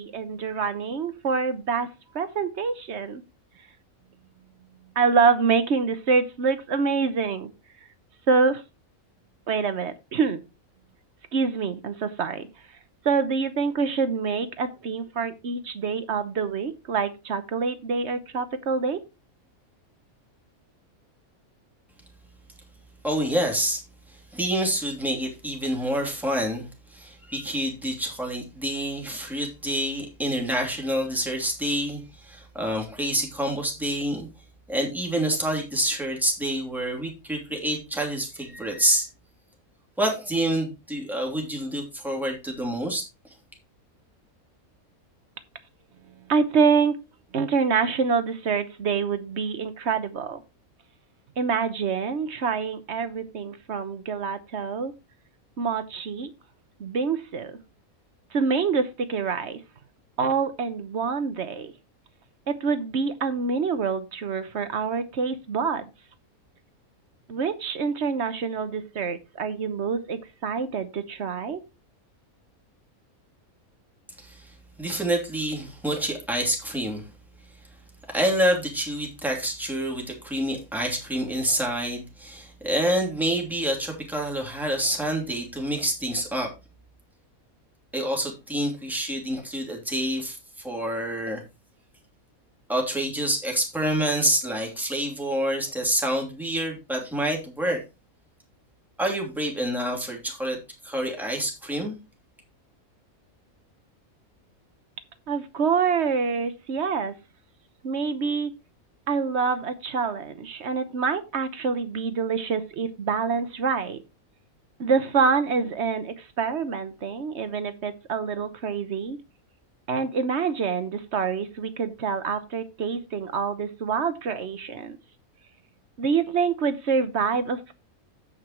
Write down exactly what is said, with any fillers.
in the running for best presentation. I love making desserts looks amazing. So, wait a minute. Excuse me, I'm so sorry. So, do you think we should make a theme for each day of the week, like chocolate day or tropical day? Oh, yes. Themes would make it even more fun. We could do chocolate day, fruit day, international desserts day, um, crazy combos day, and even nostalgic desserts day where we could create childhood favorites. What theme do, uh, would you look forward to the most? I think International Desserts Day would be incredible. Imagine trying everything from gelato, mochi, bingsu, to mango sticky rice, all in one day. It would be a mini world tour for our taste buds. Which international desserts are you most excited to try? Definitely mochi ice cream. I love the chewy texture with the creamy ice cream inside, and maybe a tropical halo halo sundae to mix things up. I also think we should include a day for outrageous experiments like flavors that sound weird but might work. Are you brave enough for chocolate curry ice cream? Of course, yes. Maybe I love a challenge, and it might actually be delicious if balanced right. The fun is in experimenting, even if it's a little crazy. And imagine the stories we could tell after tasting all these wild creations. Do you think we'd survive a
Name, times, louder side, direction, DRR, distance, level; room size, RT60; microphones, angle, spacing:
voice 1, 0.0-1.9 2.1-3.2 5.0-7.5 8.3-8.6 9.5-10.4 11.3-12.5 13.0-19.0 46.3-47.0 47.3-50.4 51.4-54.9 55.6-56.3 56.8-57.6 58.3-59.6 60.2-61.7 62.5-65.9 67.3-71.6 105.3-107.1 107.8-108.5 109.1-114.0 114.8-119.2 119.9-125.0 126.0-127.7, right 5 dB, 55° right, 11 dB, 1.2 m, -26 dB
voice 2, 23.0-23.8 24.1-34.3 34.7-39.1 40.0-43.1 74.2-74.5 74.8-77.1 78.1-86.5 87.9-90.4 90.6-91.4 92.7-97.8 99.0-100.6 100.8-102.0, right 1 dB, ahead, 0 dB, 2.8 m, -27 dB
16.0 x 5.4 x 3.0 m, 0.26 s
omnidirectional pair, 1.5 m